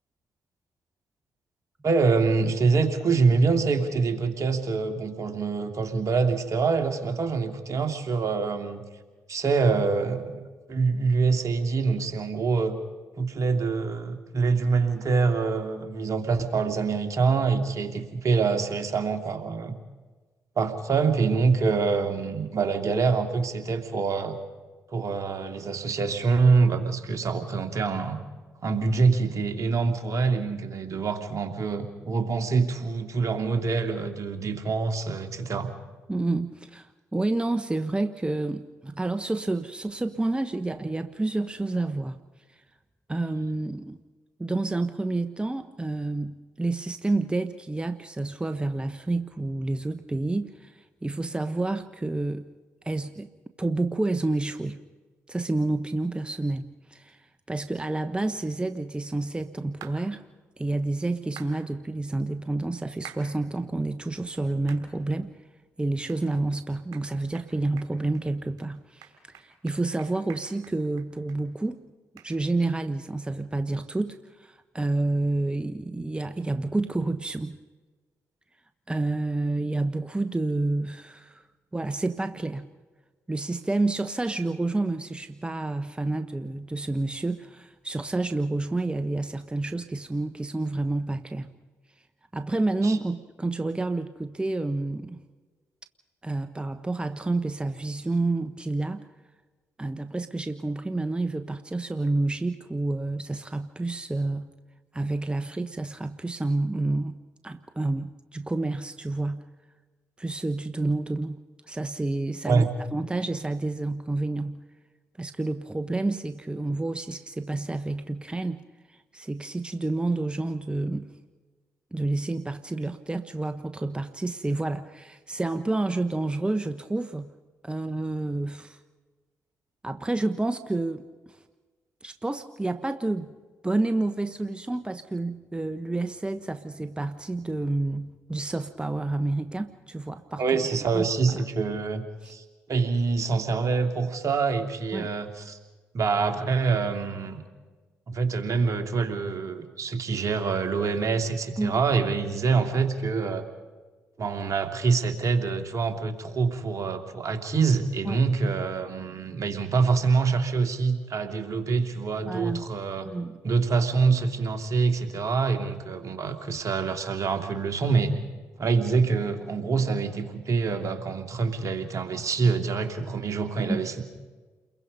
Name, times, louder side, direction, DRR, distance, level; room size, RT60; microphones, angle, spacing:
voice 1, 1.8-8.8 9.3-12.8 13.2-19.7 20.6-24.4 24.9-28.2 28.6-35.7 92.8-93.0 112.5-112.7 140.4-145.6 145.9-147.4 148.1-153.5 154.2-163.1 163.4-168.2 168.6-174.0, right 4 dB, 55° right, 6 dB, 2.6 m, -25 dB
voice 2, 36.1-42.2 42.5-42.6 43.1-44.0 44.4-52.5 52.8-53.3 53.6-54.8 55.3-60.2 60.6-65.3 65.8-71.8 72.1-77.6 78.9-81.4 81.7-82.7 83.3-91.5 92.3-95.2 96.2-99.0 99.8-104.5 104.9-107.2 107.4-109.4 110.2-112.7 112.9-114.6 115.2-118.6 118.9-121.1 121.9-127.3 127.6-128.8 129.8-131.4 132.0-133.3 133.6-140.4 140.9-141.4 142.2-142.3 144.9-145.1 151.6-151.8 158.0-158.2 162.3-162.6 163.0-163.4 172.4-172.6 173.7-173.9, right 2 dB, 15° right, 9 dB, 1.1 m, -29 dB
sound 1, 59.8-60.0 61.4-61.5 63.0-63.2 63.8-63.9 64.7-64.8 65.3-65.4 66.1-66.2 66.5-66.6 66.9-67.1 67.3-67.5 67.8-68.2 68.6-68.7 69.0-71.4 71.6-71.7 72.2-72.3, right 9 dB, 75° right, 3.1 m, -46 dB
29.5 x 22.5 x 5.4 m, 1.3 s
supercardioid pair, 50°, 6 cm